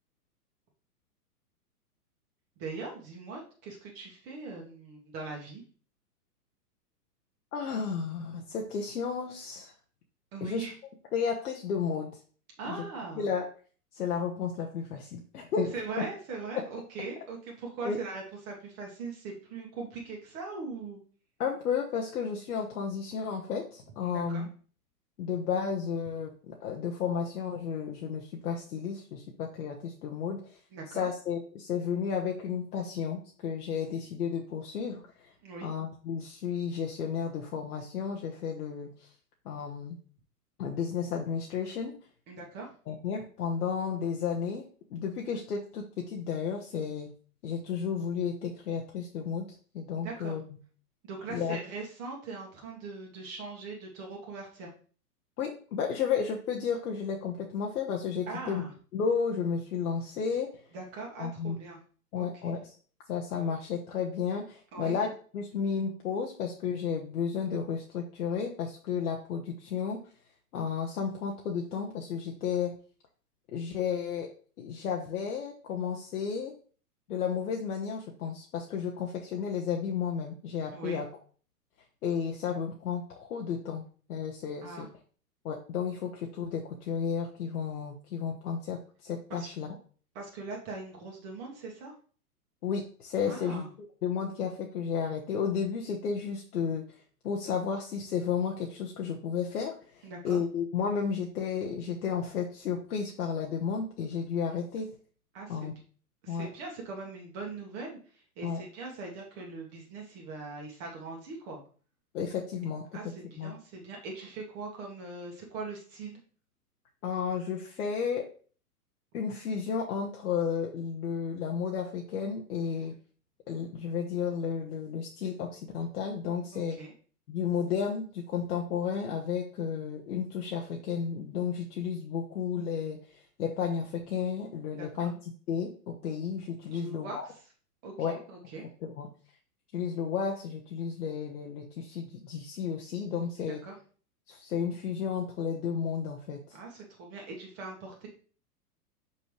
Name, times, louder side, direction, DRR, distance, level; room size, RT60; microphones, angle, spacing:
voice 1, 2.6-5.6 10.3-10.8 12.6-13.3 15.7-21.0 24.0-24.5 30.7-31.1 35.4-35.7 42.3-42.7 50.0-50.4 51.0-54.7 58.3-58.7 60.7-61.8 62.1-62.5 64.7-65.0 80.7-81.0 84.6-84.9 89.3-89.5 90.1-91.9 93.3-93.7 100.0-100.4 105.3-105.7 106.2-111.6 112.9-116.2 122.8-122.9 126.5-126.9 134.7-135.1 136.7-137.5 137.8-138.6 143.6-143.8 146.5-148.1, right 3 dB, 35° right, 0 dB, 1.5 m, -41 dB
voice 2, 7.5-9.7 10.4-10.6 11.1-12.1 12.7-12.8 13.2-13.4 13.9-16.0 16.6-16.7 17.8-18.0 21.4-24.5 25.2-30.6 30.9-35.3 35.6-39.1 39.4-40.0 40.6-41.9 42.9-44.6 44.9-47.1 47.4-50.4 51.3-51.6 55.4-58.6 58.9-60.5 61.2-61.6 62.1-62.7 63.1-70.0 70.5-72.7 73.5-74.3 74.6-76.5 77.1-81.0 82.0-83.8 84.1-84.9 85.4-89.7 92.6-104.9 105.5-105.7 106.3-106.5 108.4-108.6 112.1-112.9 113.4-113.5 117.0-118.3 119.1-122.9 123.5-126.8 127.3-135.1 135.5-137.2 138.0-138.2 138.8-139.1 139.7-143.6 144.3-146.6, left 6 dB, 70° left, 1 dB, 1.1 m, -32 dB
5.7 x 5.4 x 3.2 m, 0.42 s
hypercardioid pair, 130°, 46 cm